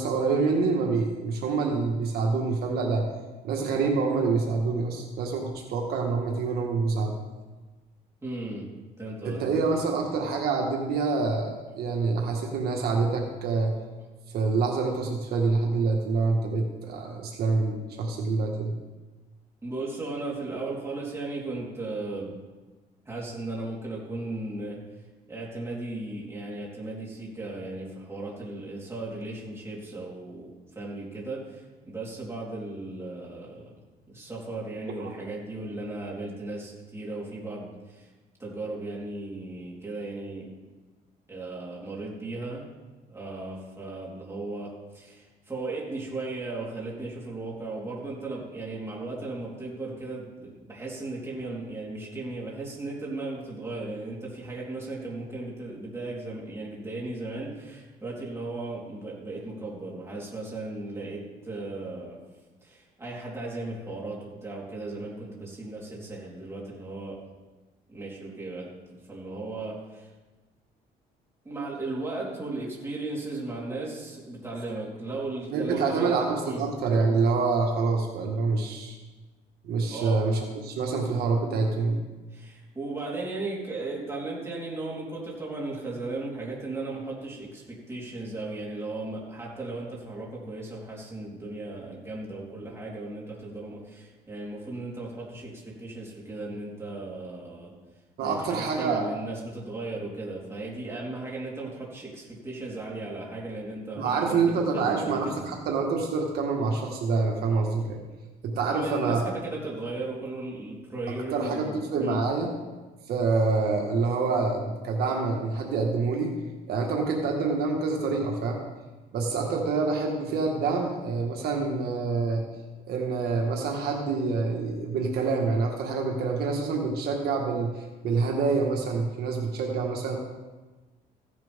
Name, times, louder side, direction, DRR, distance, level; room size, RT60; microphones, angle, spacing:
voice 1, 0.0-3.1 3.4-7.1 9.2-13.8 14.3-18.7 35.0-35.1 75.5-79.0 79.6-82.0 98.2-99.0 104.0-108.0 108.4-109.3 111.1-112.5 113.1-116.3 116.7-118.6 119.1-122.4 122.9-130.2, right 4 dB, 70° right, 0 dB, 1.7 m, -26 dB
voice 2, 8.2-8.7 9.0-9.5 19.6-22.4 23.1-24.8 25.3-33.7 34.1-38.1 38.4-40.5 41.3-42.6 43.1-62.2 62.6-67.2 67.9-70.1 71.4-76.2 76.4-76.6 79.9-80.2 82.3-97.7 98.2-105.4 108.7-112.2, right 2 dB, 15° right, -4 dB, 3.8 m, -36 dB
15.5 x 10.5 x 3.6 m, 1.2 s
cardioid pair, 110°, 17 cm